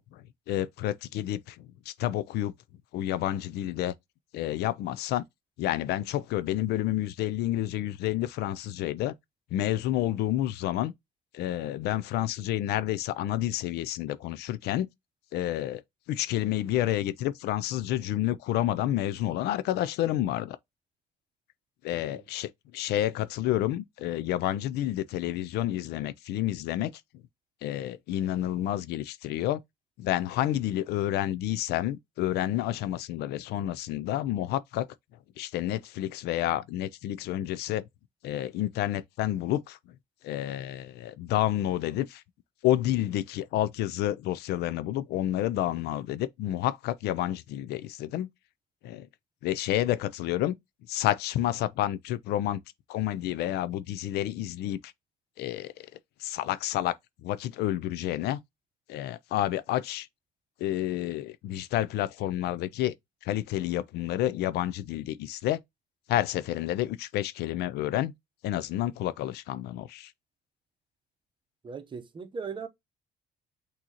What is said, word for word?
e, pratik edip, kitap okuyup, o yabancı dilde e, yapmazsan, yani ben çok gör, benim bölümüm yüzde elli İngilizce, yüzde elli Fransızcaydı. Mezun olduğumuz zaman e, ben Fransızcayı neredeyse ana dil seviyesinde konuşurken e, üç kelimeyi bir araya getirip Fransızca cümle kuramadan mezun olan arkadaşlarım vardı. E, ş- şeye katılıyorum, e, yabancı dilde televizyon izlemek, film izlemek e, inanılmaz geliştiriyor. Ben hangi dili öğrendiysem öğrenme aşamasında ve sonrasında muhakkak işte Netflix veya Netflix öncesi e, internetten bulup e, download edip o dildeki altyazı dosyalarını bulup onları download edip muhakkak yabancı dilde izledim. E, ve şeye de katılıyorum. Saçma sapan Türk romantik komedi veya bu dizileri izleyip e, salak salak vakit öldüreceğine e, abi aç e, dijital platformlardaki kaliteli yapımları yabancı dilde izle. Her seferinde de üç beş kelime öğren. En azından kulak alışkanlığın olsun. Ya kesinlikle öyle.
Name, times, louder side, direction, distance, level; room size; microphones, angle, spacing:
voice 1, 0.1-2.5 2.9-3.9 4.3-5.2 5.6-9.1 9.5-10.9 11.3-14.9 15.3-15.8 16.1-20.6 21.8-26.9 27.6-29.6 30.0-34.9 35.4-37.9 38.2-39.8 40.2-42.2 42.6-48.3 48.8-49.1 49.4-50.6 50.9-52.6 52.9-54.9 55.4-55.7 56.2-56.9 57.2-58.4 58.9-60.1 60.6-62.9 63.2-65.6 66.1-68.1 68.4-70.1, left 13 dB, 75° left, 0.4 m, -29 dB
voice 2, 21.9-22.2 71.6-72.7, right 5 dB, 30° right, 0.8 m, -39 dB
6.1 x 2.8 x 2.8 m
cardioid pair, 110°, 17 cm